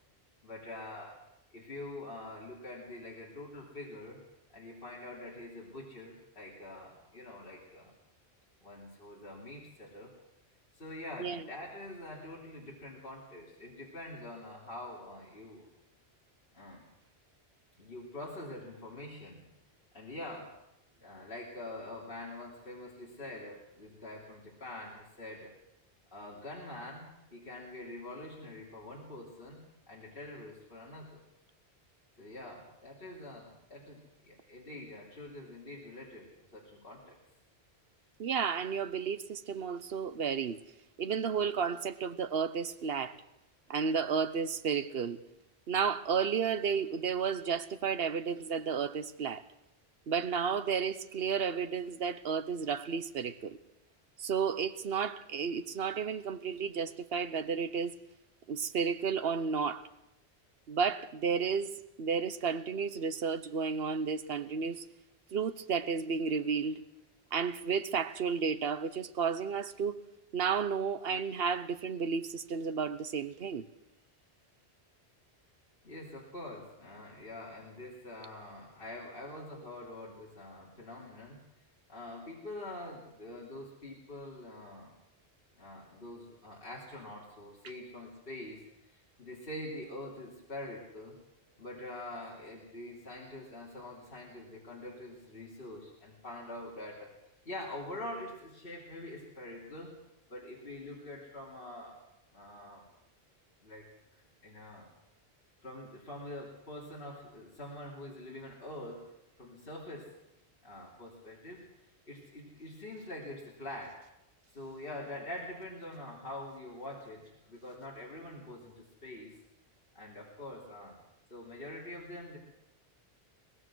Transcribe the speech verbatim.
But uh, if you uh, look at the like a total figure and you find out that he's a butcher, like uh, you know, like uh, one who's a meat seller. So yeah, Yeah. that is a totally different context. It depends on uh, how uh, you uh, you process that information. And yeah, uh, like uh, a man once famously said, uh, this guy from Japan, he said, a gunman, he can be a revolutionary for one person and a terrorist for another. So yeah, that is, uh, that is yeah, indeed, uh, truth is indeed relative in certain contexts. Yeah, and your belief system also varies. Even the whole concept of the earth is flat and the earth is spherical. Now, earlier they, there was justified evidence that the earth is flat, but now there is clear evidence that earth is roughly spherical. So it's not it's not even completely justified whether it is spherical or not, but there is there is continuous research going on, there's continuous truth that is being revealed, and with factual data which is causing us to now know and have different belief systems about the same thing. Yes, of course. Uh, yeah, and this, uh, I I've also heard about this uh, phenomenon. Uh, people, uh, th- those people, uh, uh, those uh, astronauts who see it from space, they say the Earth is spherical. But uh, it- the scientists and some of the scientists they conducted this research and found out that uh, yeah, overall its shape maybe is spherical, but if we look at from a uh, like in a from the, from the person of uh, someone who is living on earth from the surface uh, perspective, it's, it, it seems like it's flat. So yeah, that, that depends on uh, how you watch it, because not everyone goes into space. And of course, uh, so majority of them,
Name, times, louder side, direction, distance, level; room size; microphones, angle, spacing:
voice 1, 0.4-1.2 1.5-4.2 4.5-7.9 8.6-10.1 10.7-15.7 16.5-16.9 17.8-19.4 19.9-20.5 21.0-25.5 26.1-29.6 29.9-31.2 32.2-37.2 75.8-81.4 81.9-85.0 85.6-91.2 91.6-97.1 97.4-100.0 100.3-102.0 102.3-102.9 103.6-103.9 104.4-104.9 105.6-109.1 109.4-110.1 110.6-113.9 114.5-119.4 119.9-121.0 121.3-122.4, left 1 dB, 60° left, 3.3 m, -45 dB
voice 2, 38.2-40.6 41.0-43.2 43.7-45.2 45.7-49.4 50.1-53.6 54.2-57.9 58.5-59.9 60.7-61.7 62.0-64.8 65.3-66.8 67.3-70.0 70.3-73.6, right 6 dB, 65° right, 1.1 m, -32 dB
23.5 x 18.5 x 6.2 m
omnidirectional pair, 1.1 m